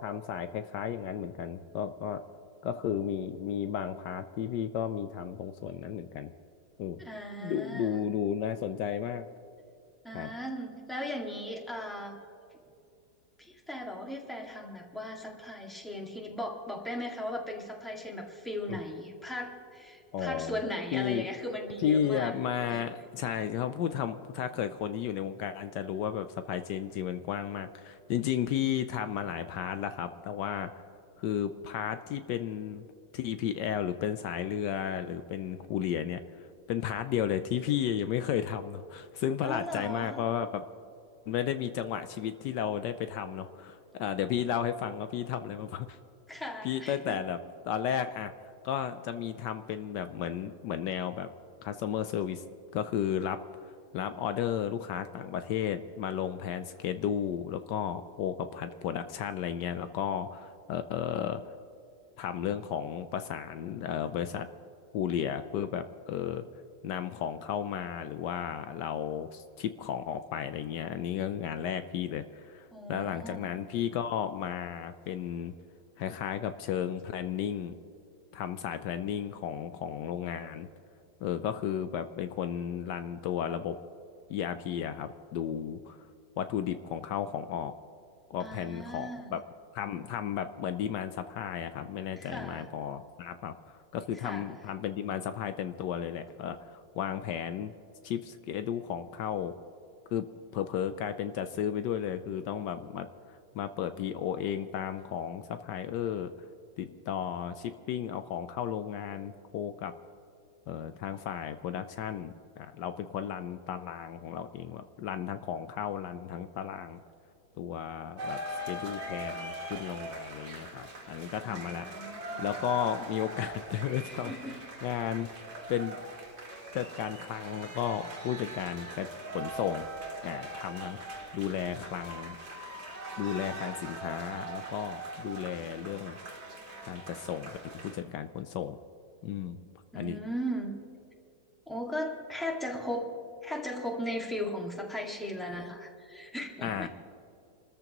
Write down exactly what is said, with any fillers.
ทำสายคล้ายๆอย่างนั้นเหมือนกันก็ก็ก็คือมีมีบางพาร์ทที่พี่ก็มีทำตรงส่วนนั้นเหมือนกันอืมอ่ดูดูาดูน่าสนใจมากอ่าครับแล้วอย่างนี้เอ่อพี่แฟร์บอกว่าพี่แฟร์ทำแบบว่า supply chain ทีนี้บอกบอกได้ไหมคะว่าแบบเป็น supply chain แบบฟิลไหนอืมภาคอ๋อภาคส่วนไหนพี่อะไรอย่างเงี้ยคือมันมีพี่เยอะมากมาใช่เขาพูดทำถ้าเกิดคนที่อยู่ในวงการจะรู้ว่าแบบ supply chain จริงๆมันกว้างมากจริงๆพี่ทำมาหลายพาร์ทแล้วครับแต่ว่าคือพาร์ทที่เป็น ที พี แอล หรือเป็นสายเรือหรือเป็นคูเรียร์เนี่ยเป็นพาร์ทเดียวเลยที่พี่ยังไม่เคยทำเนาะซึ่งประหลาดใจอ๋อเหรอมากเพราะว่าแบบไม่ได้มีจังหวะชีวิตที่เราได้ไปทำเนาะอ่าเดี๋ยวพี่เล่าให้ฟังว่าพี่ทำอะไรมาบ้าง ค่ะพี่ตั้งแต่แบบตอนแรกอ่ะก็จะมีทำเป็นแบบเหมือนเหมือนแนวแบบ customer service ก็คือรับรับออเดอร์ลูกค้าต่างประเทศมาลงแผนสเกดูแล้วก็โคกับพัดโปรดักชันอะไรเงี้ยแล้วก็เอ่อทำเรื่องของประสานเอ่อบริษัทคูเรียเพื่อแบบเออนำของเข้ามาหรือว่าเราชิปของออกไปอะไรเงี้ยอันนี้ก็งานแรกพี่เลย อ๋แล้วหลังจากอนั้นพี่ก็มาเป็นคล้ายๆกับเชิง planning ทำสาย planning ของของโรงงานเออก็คือแบบเป็นคนรันตัวระบบ อี อาร์ พี ออาร์พีอะครับดูวัตถุดิบของเข้าของออกก็อ่แผนของาแบบทำทำแบบเหมือนดีมานด์ซัพพลายอะครับไม่แน่ใจค่ะมาพอทราบเปล่าก็คือค่ะทำทำเป็นดีมานด์ซัพพลายเต็มตัวเลยแหละเออวางแผนชิปสเกดูของเข้า คือเผลอๆกลายเป็นจัดซื้อไปด้วยเลยคือต้องแบบมามาเปิด พี โอ เองตามของซัพพลายเออร์ติดต่อชิปปิ้งเอาของเข้าโรงงานโคกับเอ่อทางฝ่ายโปรดักชันอ่ะเราเป็นคนรันตารางของเราเองแบบรันทั้งของเข้ารันทั้งตารางตัวแบบสเกดูแพนขึ้นโรงงานอะไรอย่างเงี้ยครับอันนี้ก็อืทำมาแล้วมแล้วก็มีโอกาสได้ไปทำงานเป็นจัดการคลังแล้วก็ผู้จัดการขนส่ง อ่าทำทั้งดูแลคลังดูแลคลังสินค้าแล้วก็ดูแลเรื่องการจัดส่งเป็นผู้จัดการขนส่งอืมอันนี้อืมโอ้ก็แทบจะครบแทบจะครบในฟิลของ supply chain แล้วนะคะ อ่า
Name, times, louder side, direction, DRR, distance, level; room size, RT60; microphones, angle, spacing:
voice 1, 0.0-2.2 2.6-6.3 6.8-7.0 7.4-9.3 10.1-10.3 18.7-18.8 20.1-20.6 20.9-21.3 21.8-30.7 31.2-32.9 33.1-36.2 36.7-40.6 41.3-46.0 46.6-47.4 47.6-48.3 48.6-51.3 51.6-52.4 52.7-61.5 62.2-64.5 64.9-66.4 66.8-75.5 76.0-77.8 78.3-80.7 81.2-83.8 84.3-86.1 86.4-87.7 88.3-89.4 89.7-97.7 98.0-99.5 100.1-100.3 100.5-106.3 106.8-109.9 110.7-117.0 117.6-118.4 118.7-121.9 122.4-126.0 126.7-129.9 130.2-132.4 133.2-136.2 136.9-138.8 139.2-139.6 139.9-140.2 145.5-145.7 146.6-146.9, left 9 dB, 75° left, 10 dB, 1.2 m, -33 dB
voice 2, 7.0-8.0 10.0-12.2 13.4-22.3 22.7-22.8 39.4-40.2 46.3-47.2 72.7-73.6 88.4-89.3 92.2-92.7 94.2-94.5 121.4-122.5 124.1-124.6 139.9-140.8 141.7-143.1 143.4-146.9, left 1 dB, ahead, -1 dB, 1.7 m, -37 dB
sound 1, 118.2-138.0, right 1 dB, 40° right, 2.4 m, -41 dB
28.5 x 13.5 x 3.0 m, 2.6 s
omnidirectional pair, 1.9 m